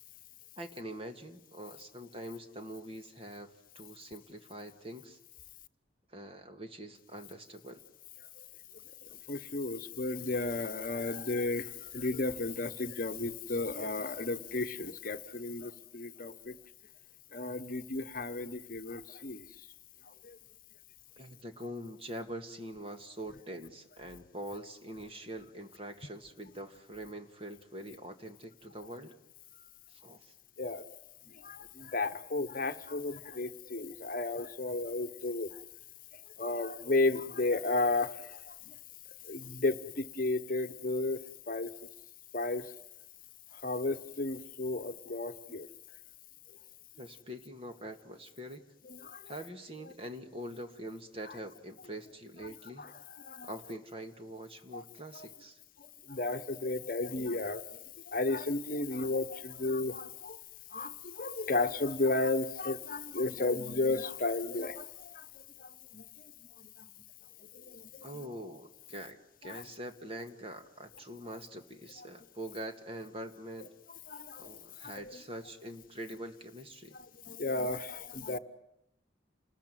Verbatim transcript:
I can imagine. Uh, sometimes the movies have to simplify things, uh, which is understandable. For sure, but they, uh, they did a fantastic job with the uh, adaptations, capturing the spirit of it. Uh, did you have any favorite scenes? The Goon Jabber scene was so tense, and Paul's initial interactions with the Fremen felt very authentic to the world. Yeah, that oh, that was a great scene. I also love the uh, way they uh, deprecated the spices, spice harvesting so atmospheric. Uh, Speaking of atmospheric, have you seen any older films that have impressed you lately? I've been trying to watch more classics. That's a great idea. I recently rewatched the Casablanca Researchers timeline. Oh, Ca- Casablanca, a true masterpiece. Uh, Bogart and Bergman uh, had such incredible chemistry. Yeah, that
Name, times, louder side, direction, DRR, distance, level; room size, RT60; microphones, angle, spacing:
voice 1, 0.6-5.2 6.1-7.8 21.2-29.1 29.9-30.3 46.9-48.6 49.3-52.9 53.4-55.6 68.0-73.7 74.4-77.0, right 1 dB, 30° right, 6 dB, 2.0 m, -44 dB
voice 2, 9.3-16.6 17.3-19.4 20.2-20.4 30.6-30.9 31.4-35.6 36.4-38.5 39.3-41.2 41.5-41.7 42.3-42.6 43.6-45.7 48.8-49.2 52.8-52.9 53.2-53.5 54.7-54.8 55.1-55.3 56.1-57.6 58.1-60.4 60.7-65.2 65.6-66.3 66.6-66.9 67.5-67.9 69.4-69.6 74.1-74.4 74.9-75.2 76.9-78.4, left 2 dB, 50° left, 10 dB, 1.1 m, -33 dB
29.0 x 20.5 x 9.3 m, 0.83 s
head